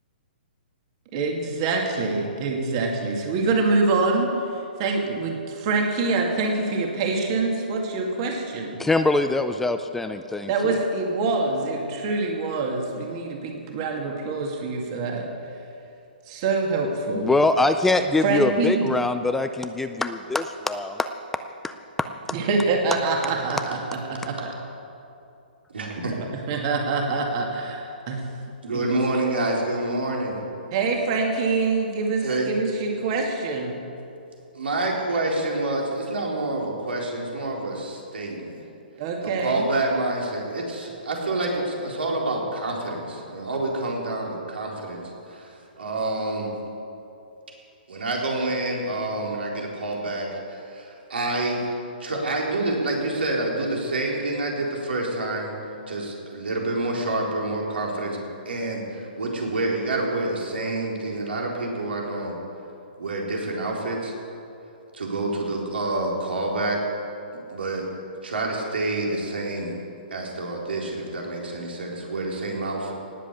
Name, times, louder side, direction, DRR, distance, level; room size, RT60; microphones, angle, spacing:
voice 1, 1.1-4.3 4.8-8.8 10.5-15.3 16.3-17.3 18.2-18.9 22.3-24.5 26.5-28.2 28.7-28.9 30.7-33.8 39.0-39.7, right 3 dB, 35° right, 1 dB, 2.3 m, -25 dB
voice 2, 8.8-10.8 17.1-21.1, left 2 dB, 5° left, 8 dB, 0.3 m, -23 dB
voice 3, 25.7-26.2 28.6-30.4 32.2-32.5 34.5-38.6 39.2-46.5 47.9-51.6 52.0-55.5 55.9-58.2 58.5-62.3 63.0-64.2 64.9-66.8 67.5-67.8 68.2-69.8 70.1-72.9, right 2 dB, 90° right, -2 dB, 4.2 m, -28 dB
18.5 x 7.7 x 8.4 m, 2.6 s
hypercardioid pair, 155°, 6 cm